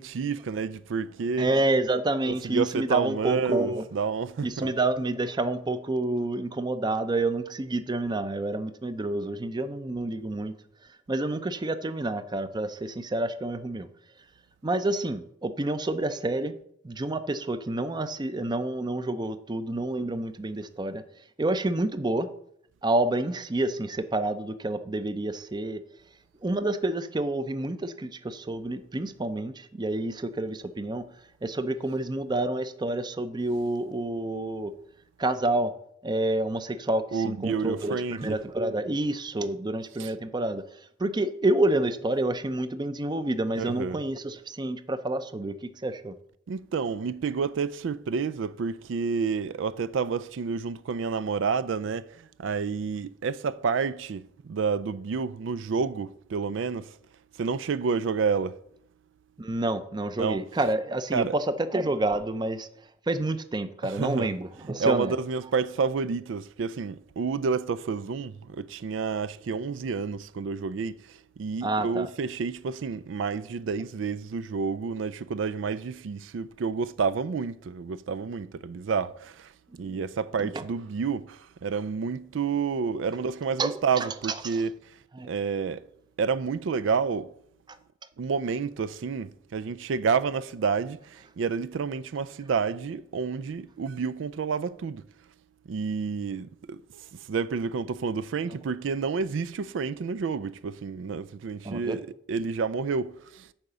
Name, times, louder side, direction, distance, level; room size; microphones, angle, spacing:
voice 1, 0.0-1.5 2.3-4.7 37.1-38.2 40.0-40.1 43.6-44.0 46.5-57.0 57.4-58.6 60.2-60.4 61.1-61.3 63.8-64.3 64.8-79.5 79.8-84.7 85.3-85.8 86.2-87.3 88.2-95.0 95.7-103.5, right 5 dB, 85° right, 0.4 m, -29 dB
voice 2, 1.4-3.8 4.4-10.5 11.1-13.9 14.6-16.6 16.8-21.0 21.4-22.3 22.8-25.8 26.4-31.0 31.4-34.7 35.2-35.7 36.0-40.7 41.0-46.1 59.4-61.4 61.7-62.7 63.1-65.1 71.6-72.1 79.9-80.0 80.5-80.6 83.6-84.1 84.4-84.6 85.1-85.3 101.6-102.0, right 2 dB, 25° right, 0.5 m, -28 dB
8.9 x 4.8 x 6.7 m
head